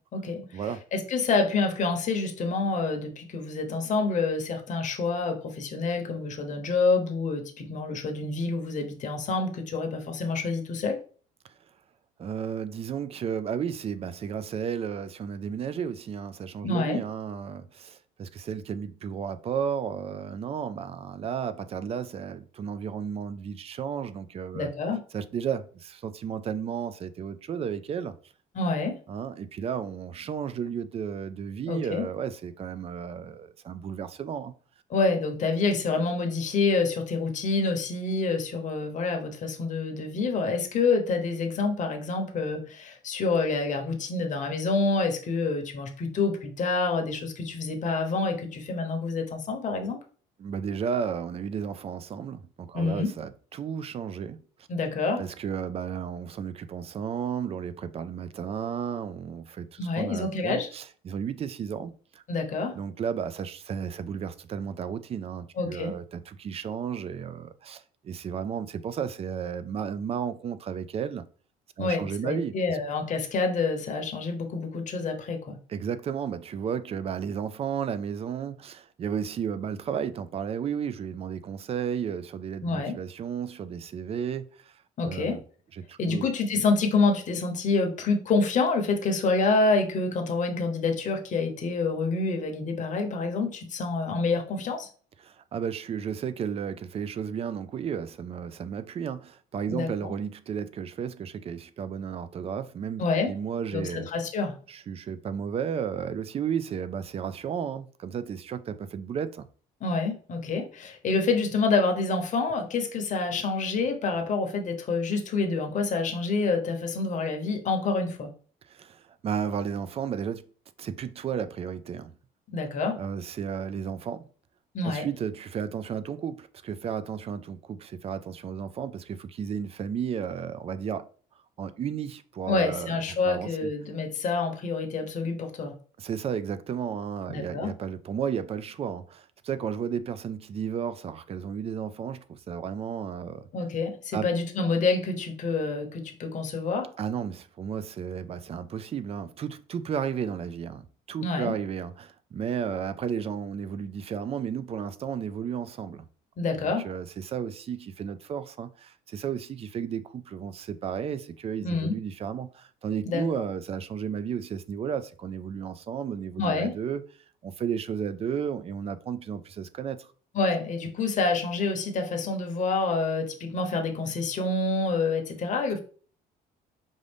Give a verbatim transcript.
OK. Voilà. Est-ce que ça a pu influencer justement, heu, depuis que vous êtes ensemble, heu, certains choix, heu, professionnels comme le choix d'un job ou, heu, typiquement le choix d'une ville où vous habitez ensemble que tu aurais pas forcément choisi tout seul? Heu, disons que, bah, oui, c'est bah, c'est grâce à elle, heu, si on a déménagé aussi, hein, ça change la vie, Ouais. hein, heu, parce que c'est elle qui a mis le plus gros apport, heu, non, ben, là, à partir de là, ça ton environnement de vie change donc heu, D'accord. ça déjà, sentimentalement, ça a été autre chose avec elle, Ouais. hein et puis là, on change de lieu de de vie, OK. heu, ouais, c'est quand même, heu, c'est un bouleversement, hein. Ouais, donc ta vie, elle s'est vraiment modifiée, heu, sur tes routines aussi, heu, sur, heu, voilà, votre façon de de vivre. Est-ce que tu as des exemples, par exemple, heu, sur, heu, la la routine dans la maison? Est-ce que, heu, tu manges plus tôt, plus tard, des choses que tu faisais pas avant et que tu fais maintenant que vous êtes ensemble, par exemple? Bah, déjà, heu, on a eu des enfants ensemble, donc alors là, Mmh. ça a tout changé. D'accord. Parce que, heu, bah, on s'en occupe ensemble, on les prépare le matin, on fait tout ce Ouais, qu'on ils a ont à quel faire. âge? Ils ont huit et six ans, D'accord. donc là, bah, ça ch ça ça bouleverse totalement ta routine, hein. Tu, OK. heu, tu as tout qui change et heu et c'est vraiment c'est pour ça, c'est, heu, ma ma rencontre avec elle, ça a Ouais, changé ça a ma vie. été, Parce heu, en cascade, heu, ça a changé beaucoup, beaucoup de choses après, quoi. Exactement, bah, tu vois que, bah, les enfants, la maison, il y avait aussi, heu, bah, le travail, tu en parlais. Oui, oui, je lui ai demandé conseil, heu, sur des lettres de Ouais. motivation, sur des C V, OK heu, j'ai et du coup, tout tu t'es senti comment? Tu t'es senti, heu, plus confiant, le fait qu'elle soit là et que quand tu envoies une candidature qui a été, heu, relue et validée par elle, par exemple, tu te sens, heu, en meilleure confiance? Ah bah, je suis je sais qu'elle, heu, qu'elle fait les choses bien, donc oui, heu, ça me ça m'appuie, hein. Par exemple, elle D'accord. relit toutes les lettres que je fais, parce que je sais qu'elle est super bonne en orthographe, même si Ouais, moi donc ça te j'ai rassure? je suis je suis pas mauvais, heu, elle aussi, oui, oui, c'est, bah, c'est rassurant, hein. Comme ça, tu es sûr que tu as pas fait de boulettes. Ouais, OK et le fait justement d'avoir des enfants, qu'est-ce que ça a changé par rapport au fait d'être, juste tous les deux? En quoi ça a changé, heu, ta façon de voir la vie, encore une fois? Bah, avoir les enfants, bah, déjà, tu c'est plus toi la priorité, hein. D'accord. Heu, c'est, heu, les enfants. Ouais. Ensuite, heu, tu fais attention à ton couple, parce que faire attention à ton couple, c'est faire attention aux enfants, parce qu'il faut qu'ils aient une famille, heu, on va dire, en unie pour, Ouais, c'est heu, un pour choix avancer. que de mettre ça en priorité absolue pour toi. C'est ça exactement, hein, il y a il y a D'accord. pas le pour moi, il y a pas le choix, hein. C'est pour ça quand je vois des personnes qui divorcent alors qu'elles ont eu des enfants, je trouve ça vraiment, heu, OK, c'est ah pas du tout un modèle que tu peux, heu, que tu peux concevoir? ah non, mais c'est pour moi, c'est, bah, c'est impossible, hein. Tout tout peut arriver dans la vie, hein, tout peut Ouais, arriver, hein. Mais, heu, après les gens, on évolue différemment, mais nous, pour l'instant, on évolue ensemble. Donc, d'accord. heu, c'est ça aussi qui fait notre force, hein. C'est ça aussi qui fait que des couples vont se séparer, c'est qu'ils Mmh évoluent mh. différemment. Tandis que nous, D'accord. heu, ça a changé ma vie aussi à ce niveau-là, c'est qu'on évolue ensemble, on évolue à Ouais, deux, on fait les choses à deux et on apprend de plus en plus à se connaître. ouais et du coup, ça a changé aussi ta façon de voir, heu, typiquement faire des concessions, heu et cetera? Le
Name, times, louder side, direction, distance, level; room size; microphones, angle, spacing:
voice 1, 0.1-0.6 0.9-11.0 16.6-17.0 24.5-25.0 28.5-29.0 31.7-32.1 34.9-50.0 52.7-53.1 54.7-55.2 59.8-60.7 62.3-62.8 65.6-65.9 71.8-75.6 82.6-83.0 85.0-85.4 86.0-94.9 99.7-100.1 103.0-103.3 103.7-104.6 109.8-118.3 122.5-123.0 124.7-125.1 132.5-135.7 137.3-137.7 143.5-146.9 151.2-151.5 156.4-156.8 161.6-162.0 163.1-163.3 166.4-166.7 170.3-175.8, left 3 dB, 45° left, 0.9 m, -27 dB
voice 2, 12.2-24.7 25.1-28.2 29.1-34.5 50.4-54.4 55.2-62.2 62.7-71.3 71.8-72.8 75.7-84.7 85.0-85.4 85.7-86.3 95.2-104.1 104.7-109.4 118.7-120.4 120.8-122.1 123.0-124.2 124.8-131.1 131.6-133.0 133.2-133.7 136.0-143.5 144.1-144.3 147.0-156.0 156.5-167.0 167.4-170.1, right 7 dB, 35° right, 0.4 m, -33 dB
5.2 x 2.5 x 3.4 m
cardioid pair, 110°, 17 cm